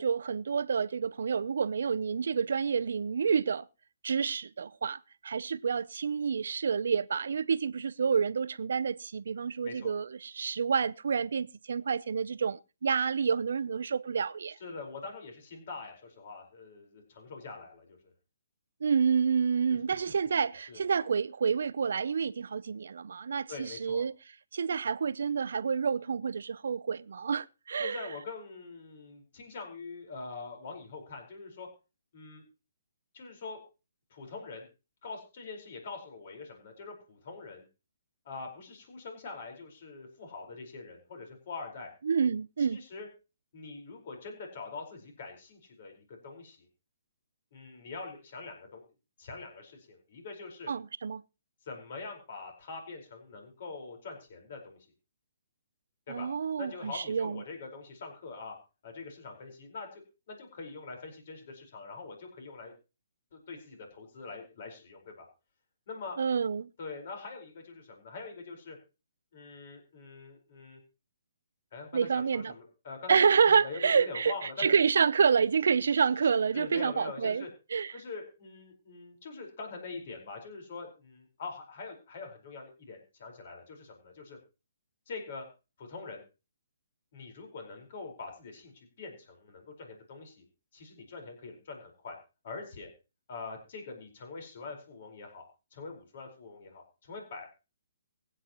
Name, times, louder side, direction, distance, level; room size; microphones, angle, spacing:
voice 1, 0.0-3.7 4.0-14.6 18.8-24.1 24.5-28.1 42.0-42.8 50.7-51.2 56.1-57.4 66.2-66.7 71.9-72.5 73.1-77.4 77.7-77.9, right 6 dB, 70° right, 0.6 m, -28 dB
voice 2, 14.6-18.0 20.7-20.8 23.5-24.1 27.8-31.7 32.1-32.4 33.1-33.6 34.1-34.7 35.0-37.6 38.2-41.9 42.7-43.1 43.5-46.7 47.5-48.8 49.2-50.7 51.6-54.8 56.1-56.3 56.6-58.5 58.8-62.7 63.3-65.3 65.9-66.2 66.8-68.8 69.3-70.8 71.7-73.2 73.4-74.7 76.5-77.5 77.9-84.4 85.1-85.4 85.8-86.2 87.1-90.4 90.7-92.2 92.4-92.9 93.3-97.5, left 4 dB, 45° left, 4.8 m, -44 dB
23.5 x 8.9 x 3.1 m
hypercardioid pair, 160°, 0 cm